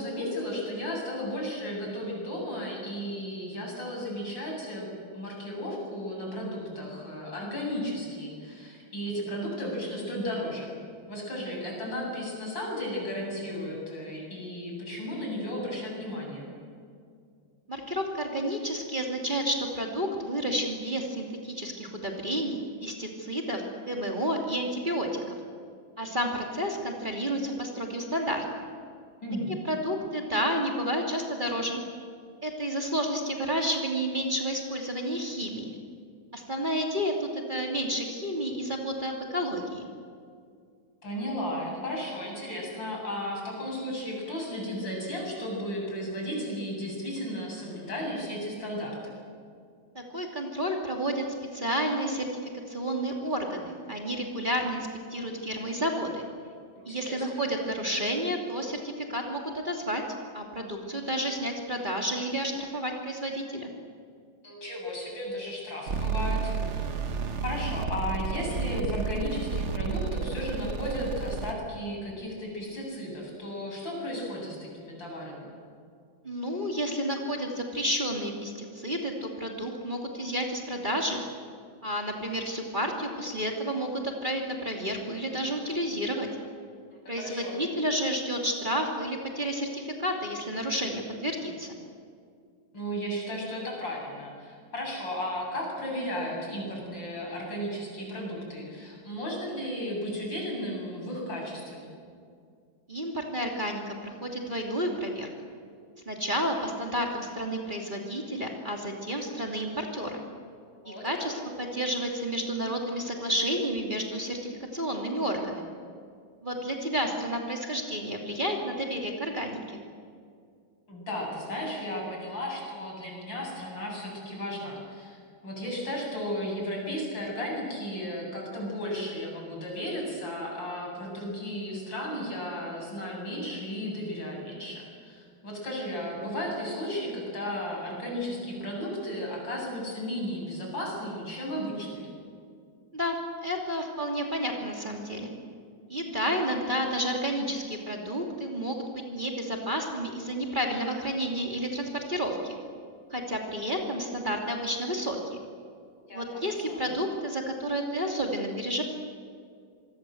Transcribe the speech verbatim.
Заметила, что я стала больше готовить дома, и я стала замечать э, маркировку на продуктах э, органический. И эти продукты обычно стоят дороже. Вот скажи, эта надпись на самом деле гарантирует, э, и почему на нее обращают внимание? Маркировка «органический» означает, что продукт выращен без синтетических удобрений, пестицидов, гэ эм о и антибиотиков, а сам процесс контролируется по строгим стандартам. Такие Мгм. продукты, да, они бывают часто дороже. Это из-за сложности выращивания и меньшего использования химии. Основная идея тут это меньше химии и забота об экологии. Поняла. Хорошо, интересно. А в таком случае кто следит за тем, чтобы производители действительно соблюдали все эти стандарты? Такой контроль проводят специальные сертификационные органы. Они регулярно инспектируют фермы и заводы. И если Интересно. находят нарушения, то сертификат могут отозвать, а продукцию даже снять с продажи или оштрафовать производителя. Ничего себе, даже штрафы бывают. Хорошо, а если в органических продуктах все же находят остатки каких-то пестицидов, то что происходит с такими товарами? Ну, если находят запрещенные пестициды, то продукт могут изъять из продажи, а, например, всю партию после этого могут отправить на проверку или даже утилизировать. Это хорошо. Производителя же ждет штраф или потеря сертификата, если нарушение подтвердится. Ну, я считаю, что это правильно. Хорошо, а как проверяют импортные органические продукты? Можно ли быть уверенным в их качестве? Импортная органика проходит двойную проверку. Сначала по стандартам страны производителя, а затем страны импортера. И Вот как. качество поддерживается международными соглашениями между сертификационными органами. Вот для тебя страна происхождения влияет на доверие к органике? Да, ты знаешь, я поняла, что для меня страна все-таки важна. Вот я считаю, что европейской органики как-то больше я могу довериться, а про другие страны я знаю меньше и доверяю меньше. Вот скажи, а бывают ли случаи, когда органические продукты оказываются менее безопасными, чем обычные? Да, это вполне понятно на самом деле. И да, иногда даже органические продукты могут быть небезопасными из-за неправильного хранения или транспортировки, хотя при этом стандарты обычно высокие. Я Вот так и есть ли думала. продукты, за которые ты особенно переживаешь?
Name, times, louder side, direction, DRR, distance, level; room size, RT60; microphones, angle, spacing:
voice 1, 0.0-10.7 11.1-16.5 29.2-29.5 41.0-49.1 56.8-57.4 64.4-66.9 67.4-75.5 86.9-87.6 92.7-101.9 110.8-111.3 120.9-142.1 156.1-156.9, equal, 65° left, -1 dB, 8.9 m, -34 dB
voice 2, 17.7-25.2 26.0-28.4 29.6-31.8 32.4-35.7 36.3-39.9 49.9-51.2 51.5-52.3 52.7-56.2 56.8-60.0 60.3-63.7 76.2-81.2 81.8-86.3 87.1-91.7 102.9-105.3 106.1-110.2 110.8-115.6 116.4-119.8 142.9-145.3 145.9-152.6 153.1-155.4 156.1-158.8, equal, 25° right, 0 dB, 3.0 m, -31 dB
sound 1, 65.9-71.5, right 5 dB, 40° right, 1.4 m, -31 dB
27.0 x 23.5 x 7.9 m, 2.3 s
omnidirectional pair, 2.2 m